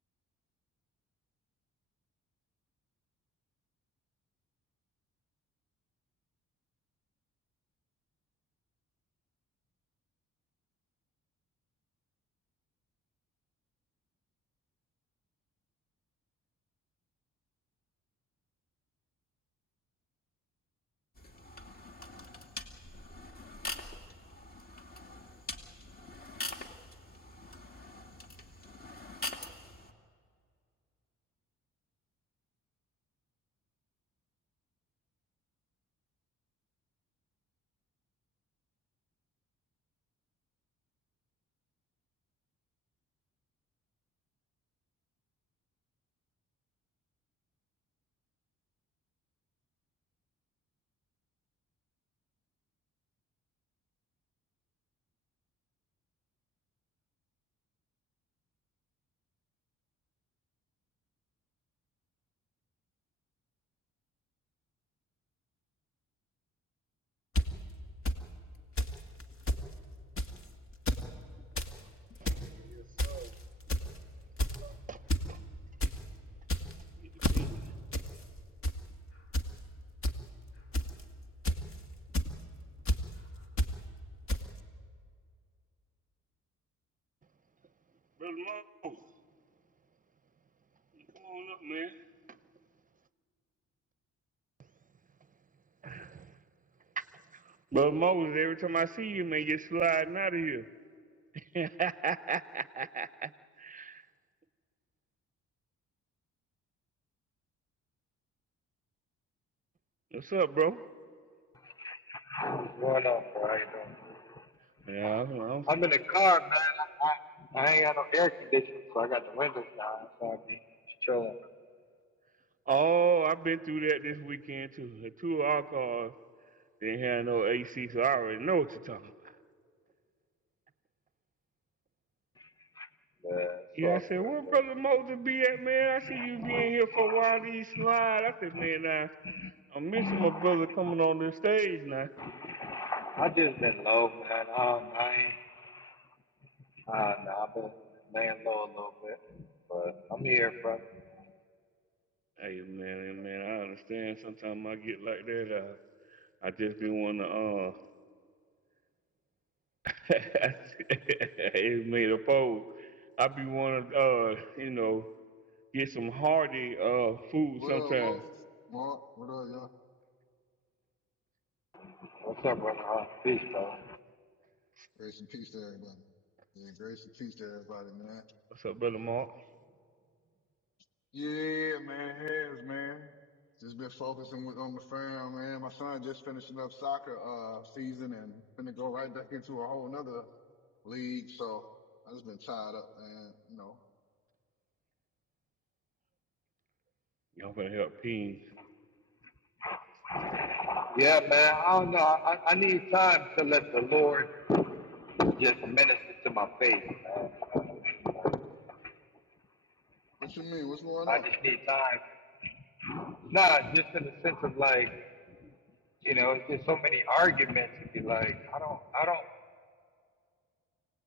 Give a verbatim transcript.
Brother Mo, come on up, man. Brother Moses, every time I see you, man, you're sliding out of here. What's up, bro? What's going on, bro? How you doing? Yeah, I'm, I'm, I'm in the car, man. I, I ain't got no air conditioning, so I got the windows down, so I'll be chilling. Oh, I've been through that this weekend, too. The two of our cars didn't have no A C, so I already know what you're talking about. Yeah, yeah, I said, where Brother Moses be at, man? I see you being here for a while, these slide. I said, man, nah, I'm missing my brother coming on this stage now. I just been low, man. Um, I ain't, uh, nah, I've been laying low a little bit, but I'm here, brother. Hey, man, man, I understand. Sometimes I get like that. Uh, I just be want to, uh, it made a pose. I be want to, uh, you know, get some hearty uh, food what sometimes. Up, Mark? What up, y'all? What's up, brother? Peace, brother. Grace and peace to everybody. Yeah, grace and peace to everybody, man. What's up, brother Mark? Yeah, man, has man. Just been focusing with on the fam, man. My son just finishing up soccer uh season and finna go right back into a whole nother league. So I just been tied up, man. You know. Y'all gonna help Ping. Yeah, man. I don't know. I, I need time to let the Lord just minister to my faith. Man. What you mean? What's going on? I just need time. Nah, just in the sense of like, you know, there's so many arguments. It'd be like, I don't, I don't,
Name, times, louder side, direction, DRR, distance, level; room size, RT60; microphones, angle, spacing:
Rowing Machine With Hawk, 21.1-29.9, left 2 dB, 30° left, 2.6 m, -44 dB
sound 1, 67.4-67.5 68.1-68.2 68.8-68.9 69.2-69.3 69.5-69.6 70.2-70.4 70.7-71.0 71.4-71.7 72.1-72.4 73.0-73.3 73.7-74.0 74.4-74.7 75.1-75.2 75.6-75.9 76.4-76.8 77.2-77.4 77.9-78.1 78.4-78.8 79.3-79.5 80.0-80.1 80.7-81.0 81.4-81.7 82.1-82.3 82.9-83.0 83.6-83.7 84.3-84.4, equal, 45° left, 2.1 m, -30 dB
voice 1, 72.2-73.3 74.6-75.0 75.3-75.4 77.3-77.6 88.2-89.0 91.0-91.9 95.8-96.3 97.7-100.6 101.3-103.3 103.6-104.0 110.1-110.8 114.9-115.7 122.7-126.1 126.8-129.1 133.8-139.1 139.3-142.1 152.4-155.8 156.4-157.7 159.8-162.9 163.2-165.0 165.7-168.2 178.6-179.3 197.4-198.4, right 5 dB, 25° right, 16 dB, 0.7 m, -31 dB
voice 2, 111.6-114.4 114.9-115.2 115.7-117.2 117.5-120.6 121.0-121.3 132.8-132.9 133.2-134.6 136.0-137.4 137.7-138.0 138.5-138.7 139.2-139.5 139.9-140.6 142.2-146.0 146.9-147.7 148.1-150.9 171.7-174.0 199.6-208.4 208.8-208.9 210.2-210.3 211.1-212.0 212.4-214.9 216.0-219.3, left 2 dB, 10° left, 14 dB, 0.9 m, -30 dB
voice 3, 167.6-168.3 168.7-169.7 175.0-176.0 176.5-178.2 181.1-183.1 183.6-190.3 190.8-191.7 192.0-193.8 210.2-211.2, left 6 dB, 60° left, 13 dB, 1.2 m, -39 dB
29.0 x 18.5 x 9.3 m, 2.2 s
cardioid pair, 90°, 30 cm